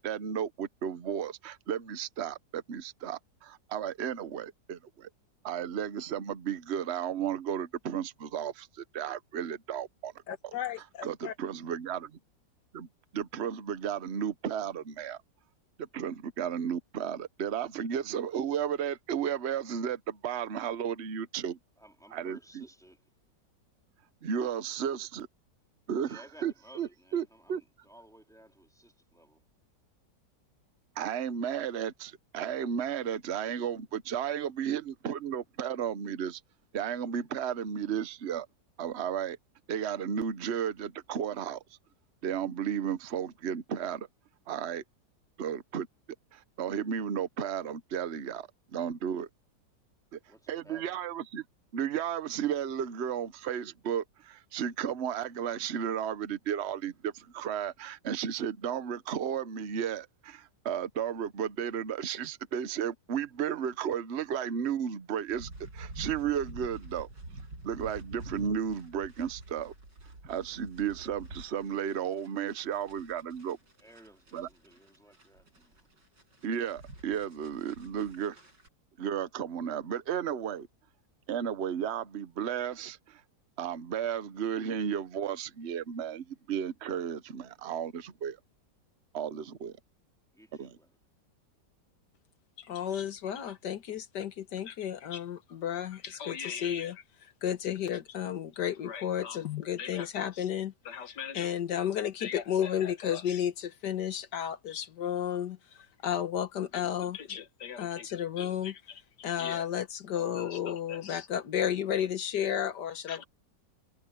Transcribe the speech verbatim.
that note with your voice. Let me stop. Let me stop. All right. Anyway, anyway. All right, Legacy, I'm going to be good. I don't want to go to the principal's office today. I really don't want to That's go. Right. Because the right. principal got a the, the principal got a new pattern now. The principal got a new pattern. Did I forget some? Whoever that, whoever else is at the bottom, hello to you too. I'm, I'm I didn't assistant. You're assistant. Yeah, I got promoted, man. I'm, I'm all the way down to assistant level. I ain't mad at you. I ain't mad at you. I ain't gonna, but y'all ain't gonna be hitting, putting no pat on me this. Y'all ain't gonna be patting me this year. All all right. They got a new judge at the courthouse. They don't believe in folks getting patted. All right. So put, don't hit me with no pat. I'm telling y'all. Don't do it. What's hey, do y'all ever see? Do y'all ever see that little girl on Facebook? She come on acting like she done already did all these different crimes, and she said, "Don't record me yet." Uh, don't re but they don't. She said, "They said we've been recording." Look like news break. It's she real good though. Look like different news breaking stuff. How she did something to some lady, old man. She always got to go. But, yeah, yeah, the, the girl, girl come on out. But anyway, anyway, y'all be blessed. Um, Bear's good hearing your voice again, man. You be encouraged, man. All is well. All is well. All right. All is well. Thank you, thank you, thank you, um, bruh. It's good to see you. Good to hear um, great reports of good things happening. And I'm going to keep it moving because we need to finish out this room. Uh, welcome, Elle, uh, to the room. Uh, let's go back up. Bear, you ready to share or should I?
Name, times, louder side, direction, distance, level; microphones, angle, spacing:
voice 1, 0.0-5.1 5.4-10.1 10.4-10.5 11.0-12.2 12.7-15.2 15.8-21.6 22.1-22.7 24.2-25.3 25.9-27.6 31.0-36.4 36.7-38.5 38.8-39.4 39.7-41.6 42.2-44.1 44.5-44.8 45.4-45.9 46.3-49.3 50.1-50.2 50.5-51.4 51.7-67.1 67.6-69.7 70.2-73.6 74.3-74.5 76.4-78.4 79.0-80.7 81.3-83.2 83.6-88.4 89.1-89.7 90.6-90.8, right 8 dB, 45° right, 1.1 m, -34 dB
voice 2, 10.3-11.3 92.6-97.0 97.4-113.2, left 9 dB, 70° left, 1.8 m, -33 dB
voice 3, 21.8-23.0 26.1-29.4 50.3-51.0 73.8-75.9 90.3-91.0, right 1 dB, ahead, 3.1 m, -56 dB
sound 1, 65.3-78.7, right 2 dB, 75° right, 7.4 m, -48 dB
omnidirectional pair, 1.9 m